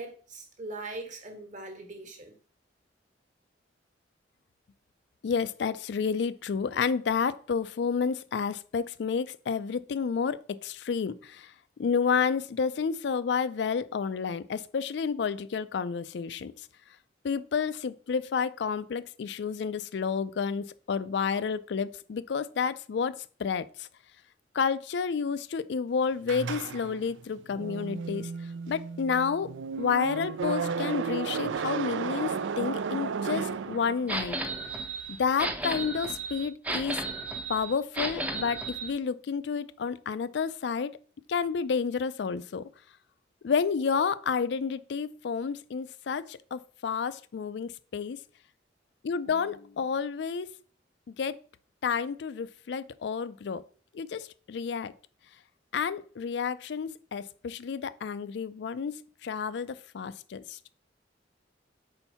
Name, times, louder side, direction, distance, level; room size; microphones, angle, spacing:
voice 1, 0.0-2.3, right 2 dB, 40° right, 1.3 m, -41 dB
voice 2, 5.2-11.5 11.8-16.5 17.2-23.9 24.5-28.3 28.7-29.5 29.8-34.4 35.2-37.0 37.5-40.9 41.3-42.7 43.4-48.2 49.0-50.5 51.2-51.4 51.8-53.6 53.9-54.9 55.7-58.9 59.2-60.6, left 6 dB, 65° left, 0.4 m, -30 dB
sound 1, 26.3-34.3, right 6 dB, 80° right, 0.4 m, -34 dB
sound 2, 34.1-38.9, right 2 dB, 10° right, 0.6 m, -34 dB
4.5 x 4.4 x 5.5 m
head